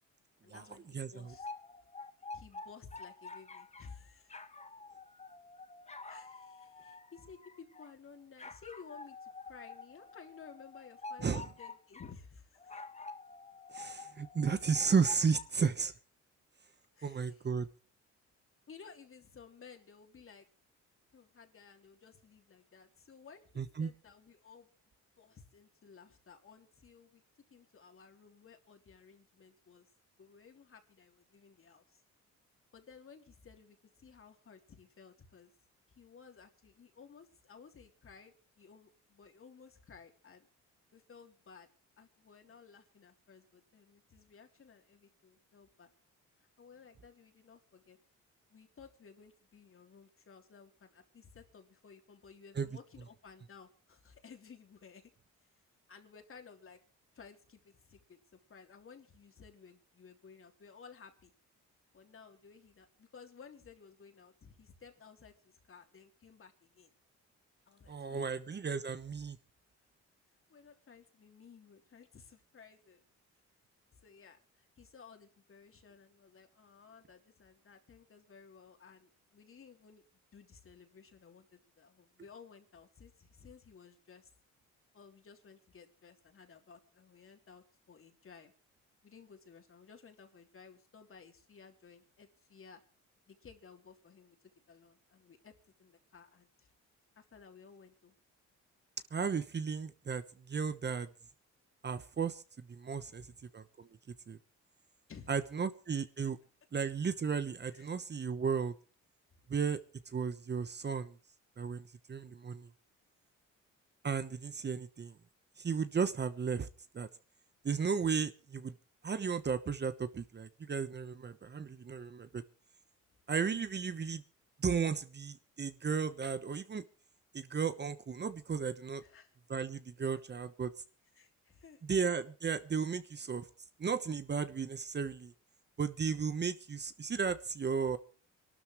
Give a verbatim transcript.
That one he Yes, um, bust. He bust like a baby. He said, "You people are not nice. Say you want me to cry me. How can you not remember your father's birthday?" that is so sweet. I s- Oh my god. You know, even some men, they will be like, "Hmm, that guy," and they'll just leave like that. So when he Mhm. said that, we all burst into laughter until we took him to our room where all the arrangement was. We were even happy that he was leaving the house. But then when he said it, we could see how hurt he felt because he was actually, he almost, I won't say he cried, he al- but he almost cried. And we felt bad. And we were not laughing at first, but then with his reaction and everything, we felt bad. And we are like, Daddy, we did not forget. We thought we were going to be in your room throughout so that we can at least set up before you come, but you have been walking Everything. up and down everywhere. And we're kind of like trying to keep it secret, surprise. And when you said you were, you were going out, we were all happy. But now the way he that because when he said he was going out, he stepped outside to his car, then came back again. I was like, Oh my god, you guys are me. we're not trying to be mean, we're trying to surprise him. So yeah, he saw all the preparation and was like, "Oh, that this and that." Thanked us very well, and we didn't even do the celebration I wanted to do at home. We all went out since since he was dressed. Well, we just went to get dressed and had a bath, and we went out for a drive. We didn't go to the restaurant. We just went out for a drive. We stopped by a suya joint, ate suya. The cake that we bought for him, we took it along, and we ate it in the car. And after that, we all went home. I have a feeling that girl dads are forced to be more sensitive and communicative. I do not see a like literally. I do not see a world where it was your sons that were in the sitting room in the morning and they didn't see anything. He would just have left. That there's no way you would. How do you want to approach that topic? Like you guys don't remember my birth. How many of you don't remember my birth? I really, really, really don't want to be a girl dad or even a girl uncle. Not because I do not value the girl child, but they are they are, they will make you soft. Not in a bad way necessarily, but they will make you. s- You see that your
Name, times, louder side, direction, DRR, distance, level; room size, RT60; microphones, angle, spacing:
voice 1, 0.4-1.5 2.3-4.3 6.1-12.8 16.9-17.5 18.7-20.5 21.1-24.7 25.1-27.2 27.5-29.9 30.2-32.0 32.7-35.5 35.9-40.5 40.9-41.7 42.0-45.9 46.4-48.0 48.5-55.1 55.9-56.8 57.1-61.3 61.9-66.9 67.7-68.8 70.5-73.0 74.0-80.0 80.3-84.3 84.9-88.5 89.0-92.8 93.3-94.4 94.7-95.5 95.8-96.7 97.1-98.2 103.0-103.4 105.1-105.4 105.9-106.0 107.7-107.9 129.0-129.3 131.1-132.0, left 6 dB, 45° left, 5 dB, 3.3 m, -56 dB
voice 2, 0.9-1.3 11.2-11.4 13.7-15.9 17.0-17.7 23.6-23.9 52.6-52.7 67.9-69.4 99.1-101.1 101.8-103.3 103.5-103.9 104.3-104.4 105.3-106.4 106.7-108.7 109.5-109.8 110.1-111.1 111.6-112.7 114.0-115.1 115.6-116.7 116.9-117.1 117.6-118.7 119.0-122.4 123.3-124.2 124.6-126.8 127.3-129.0 129.5-130.7 131.9-133.5 133.8-135.3 135.8-138.0, right 6 dB, 35° right, 12 dB, 1.1 m, -34 dB
sound 1, 1.2-4.0 4.3-7.9 8.4-12.1 12.6-15.5, left 3 dB, 20° left, 1.4 m, -48 dB
26.0 x 12.5 x 3.2 m, 0.37 s
cardioid pair, 90°, 30 cm